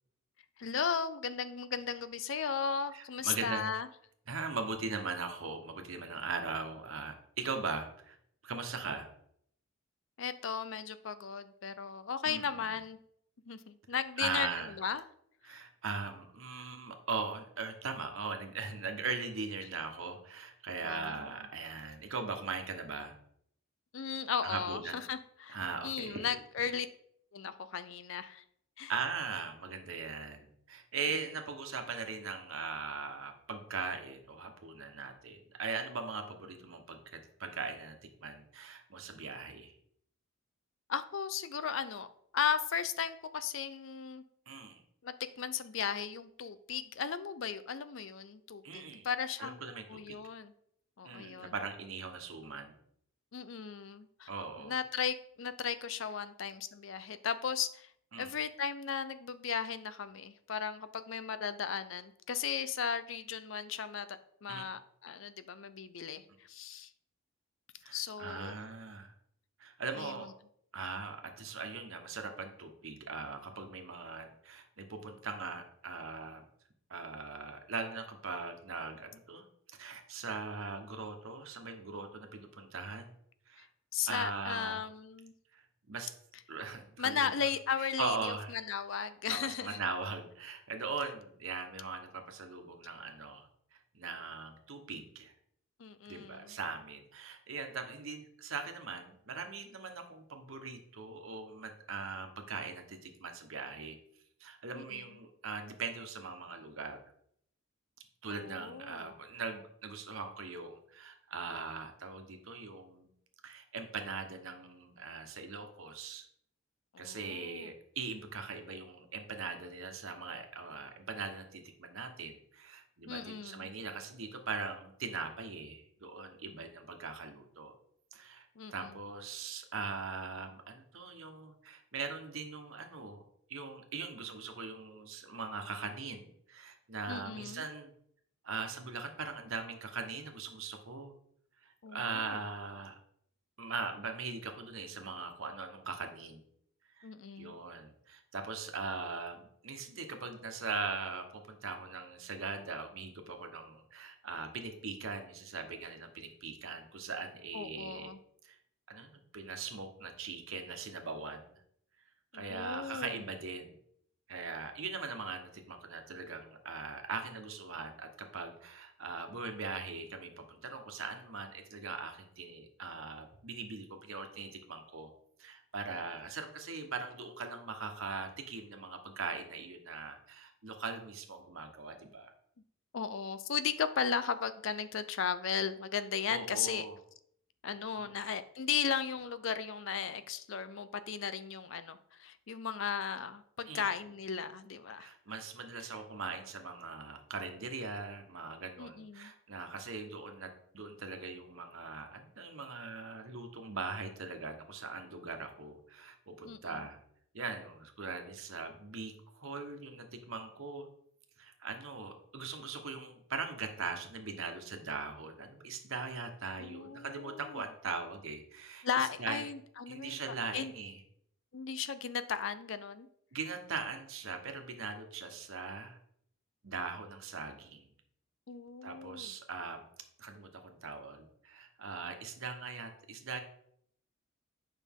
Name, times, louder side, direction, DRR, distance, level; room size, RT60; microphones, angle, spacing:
voice 1, 0.6-3.9 10.2-13.0 13.5-15.0 15.4-15.6 20.8-21.4 23.9-26.9 27.3-28.4 28.8-28.9 40.9-42.1 42.3-44.2 45.0-49.6 49.9-50.5 51.0-51.5 53.3-54.3 54.6-57.9 58.2-66.9 67.9-68.6 70.0-70.1 83.6-83.7 83.9-85.3 87.0-89.8 95.8-96.6 104.7-105.0 108.3-109.1 116.9-117.7 123.1-123.7 128.6-129.0 137.1-137.6 141.8-142.4 147.0-147.5 157.5-158.2 162.3-163.2 182.9-186.9 187.6-195.1 198.8-199.3 206.4-206.8 216.6-217.6 218.8-220.2 220.5-220.7 221.5-223.1 228.5-229.3, left 7 dB, 70° left, 13 dB, 0.5 m, -36 dB
voice 2, 2.9-3.7 4.3-8.2 8.4-9.1 12.2-12.7 14.2-14.7 15.4-23.2 24.4-25.0 25.5-26.4 28.9-39.7 44.5-44.8 48.6-49.1 49.4-50.2 51.0-52.8 54.3-54.7 58.1-58.3 64.5-64.6 67.8-69.1 69.6-70.3 70.7-76.5 76.9-79.4 79.8-83.1 83.5-83.7 84.1-84.8 85.5-86.1 86.5-87.3 87.8-88.5 89.3-95.3 96.1-104.0 104.4-107.0 108.2-113.1 113.4-116.3 117.0-127.7 128.1-128.5 128.7-133.2 133.5-137.9 138.4-141.2 141.6-143.0 143.6-146.4 147.0-147.1 147.4-158.1 158.4-158.6 158.9-161.5 162.3-163.8 164.3-175.1 175.4-182.3 186.3-186.9 188.0-188.1 193.7-193.9 195.0-207.0 207.3-210.9 211.4-219.5 219.9-221.0 223.3-226.0 226.6-227.9 228.8-229.9 230.2-233.4, right 4 dB, 80° right, 6 dB, 1.1 m, -40 dB
9.3 x 5.5 x 3.6 m, 0.68 s
head